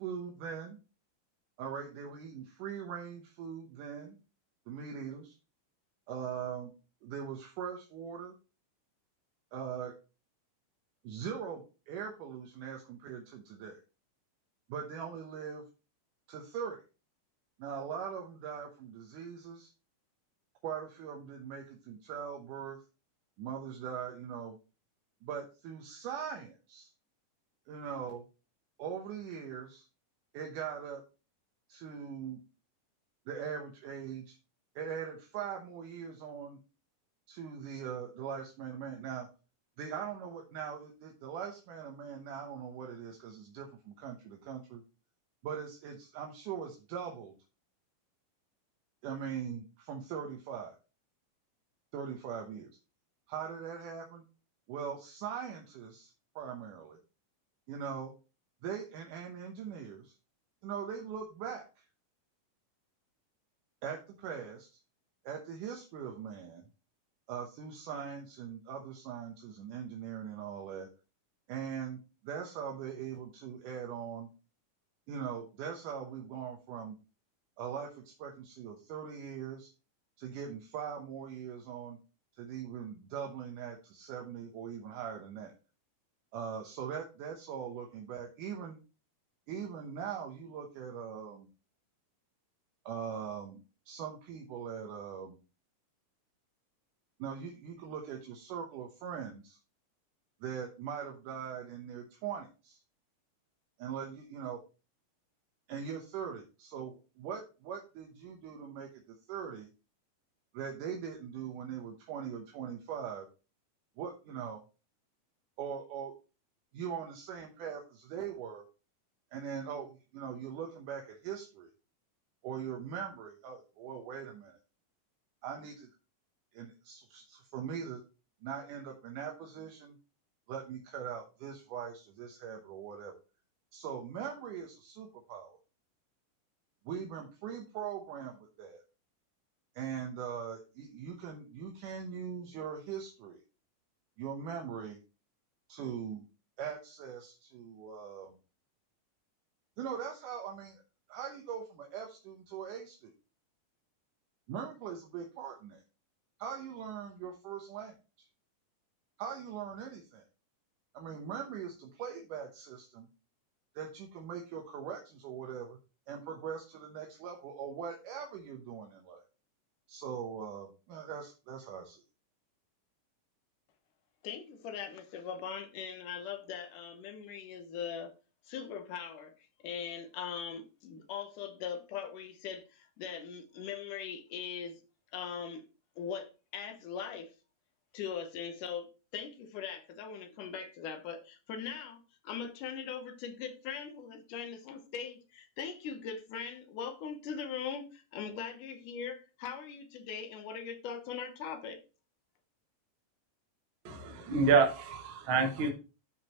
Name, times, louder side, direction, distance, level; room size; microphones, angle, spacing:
voice 1, 0.0-0.8 1.6-4.2 4.7-5.4 6.1-6.7 7.0-8.4 9.5-9.9 11.0-13.8 14.7-15.6 16.3-16.8 17.6-19.7 20.6-22.8 23.4-24.6 25.2-26.9 27.7-28.3 28.8-29.9 30.3-31.0 31.7-32.4 33.3-34.4 34.8-36.6 37.3-39.3 39.8-44.8 45.4-47.4 49.0-50.8 51.9-52.7 53.3-54.3 54.7-57.0 57.7-58.1 58.6-60.1 60.6-61.8 63.8-64.7 65.2-66.6 67.3-70.9 71.5-74.3 75.1-77.0 77.6-79.7 80.2-82.0 82.4-85.5 86.3-88.8 89.5-91.5 92.9-93.6 93.9-95.4 97.2-99.6 100.4-102.8 103.8-104.6 105.7-109.7 110.5-113.3 114.0-114.6 115.6-116.1 116.7-118.6 119.3-121.7 122.4-124.6 125.4-125.9 126.5-128.0 128.4-130.0 130.5-133.1 133.7-135.6 136.9-138.8 139.7-143.4 144.2-145.0 145.7-146.2 146.6-148.4 149.8-150.8 151.1-153.1 154.5-155.8 156.4-158.3 159.2-160.2 160.9-163.1 163.8-165.8 166.1-169.2 169.9-172.0, right 7 dB, 75° right, 2.5 m, -41 dB
voice 2, 174.2-178.1 178.5-179.3 179.6-184.7 185.1-185.6 186.0-187.3 187.9-188.9 189.1-201.8, left 7 dB, 75° left, 2.5 m, -40 dB
voice 3, 203.8-205.7, right 5 dB, 60° right, 1.4 m, -27 dB
12.5 x 5.1 x 3.0 m
omnidirectional pair, 3.8 m